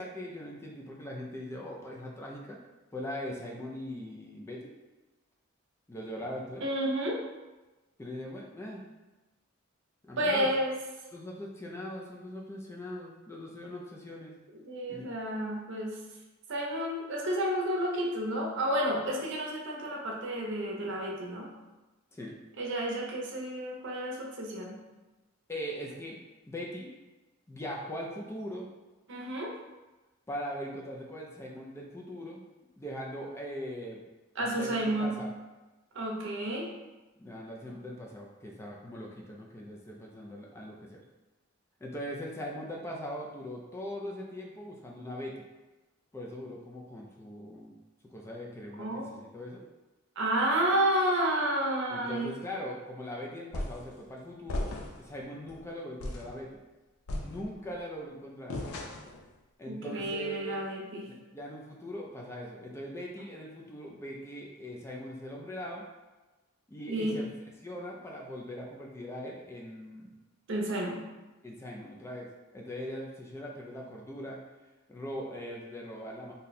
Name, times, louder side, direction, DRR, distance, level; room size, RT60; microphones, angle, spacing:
voice 1, 0.0-2.6 2.9-4.7 5.9-6.6 8.0-8.8 10.0-10.5 11.1-14.3 14.9-15.1 22.1-22.4 25.5-26.2 26.5-26.9 27.5-28.7 30.3-32.4 32.8-34.0 34.4-35.3 37.2-41.0 41.8-45.4 46.1-47.7 48.1-49.6 51.9-56.5 57.2-58.6 59.6-60.7 61.3-65.8 66.7-67.3 67.6-70.1 71.4-74.4 74.9-76.3, equal, 15° left, -2 dB, 0.3 m, -41 dB
voice 2, 6.6-7.2 10.2-10.8 14.6-16.0 16.5-21.5 22.6-24.8 29.1-29.5 34.4-35.1 35.9-36.7 37.7-37.8 48.8-49.1 50.2-52.3 59.6-61.1 66.9-67.2 70.5-71.0, right 1 dB, 60° right, -1 dB, 0.6 m, -31 dB
sound 1, 53.5-53.9 54.5-55.1 55.5-55.6 56.0-56.4 57.1-57.8 58.5-59.2, left 1 dB, 75° left, 0.4 m, -36 dB
2.7 x 2.1 x 3.9 m, 1.1 s
head